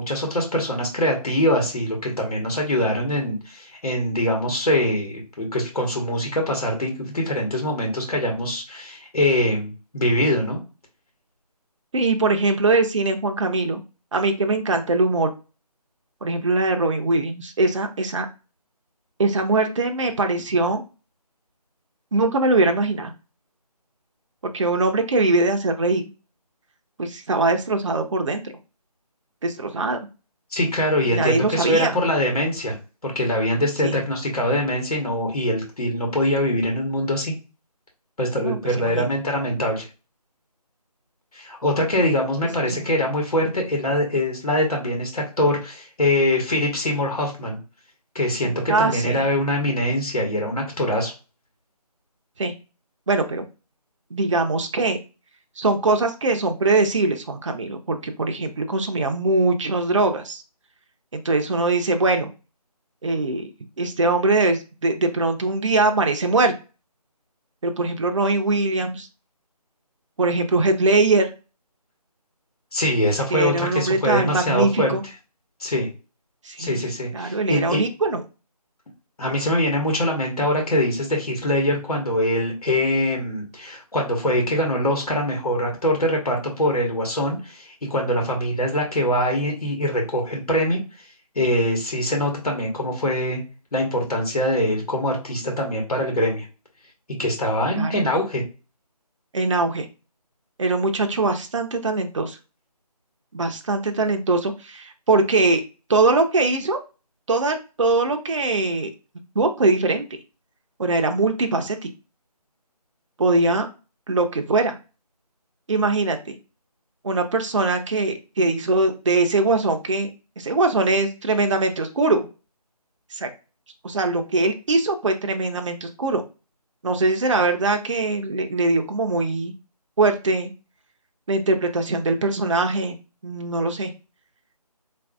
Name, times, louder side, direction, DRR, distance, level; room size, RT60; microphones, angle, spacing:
voice 1, 0.0-10.6 30.5-32.8 33.0-37.3 38.2-39.8 41.3-47.6 48.1-51.1 72.7-75.1 75.6-75.9 76.6-77.8 79.2-90.8 91.3-93.4 93.7-96.4 97.2-98.4, left 1 dB, 70° left, 1 dB, 1.2 m, -23 dB
voice 2, 11.9-13.8 14.1-15.3 16.2-18.3 19.2-20.8 22.1-23.1 24.4-26.1 27.0-28.5 29.4-30.0 31.1-32.0 33.8-34.0 38.4-39.0 42.7-42.8 48.4-49.2 52.4-52.5 53.1-53.5 54.1-55.0 55.6-60.4 61.1-62.3 63.0-63.5 63.8-66.5 67.6-69.1 70.2-71.3 73.3-75.0 76.4-76.8 77.1-78.2 97.7-98.0 99.3-99.9 100.6-102.4 103.3-105.6 105.9-106.8 107.3-108.9 109.4-110.1 110.8-111.9 113.2-113.7 114.1-114.7 115.7-116.3 117.0-120.1 120.4-122.3 123.1-123.3 123.8-126.2 126.8-129.5 130.0-130.5 131.3-133.0 133.2-133.9, right 2 dB, 50° right, 5 dB, 0.5 m, -22 dB
3.9 x 2.5 x 2.3 m, 0.31 s
figure-of-eight pair, 165°, 21 cm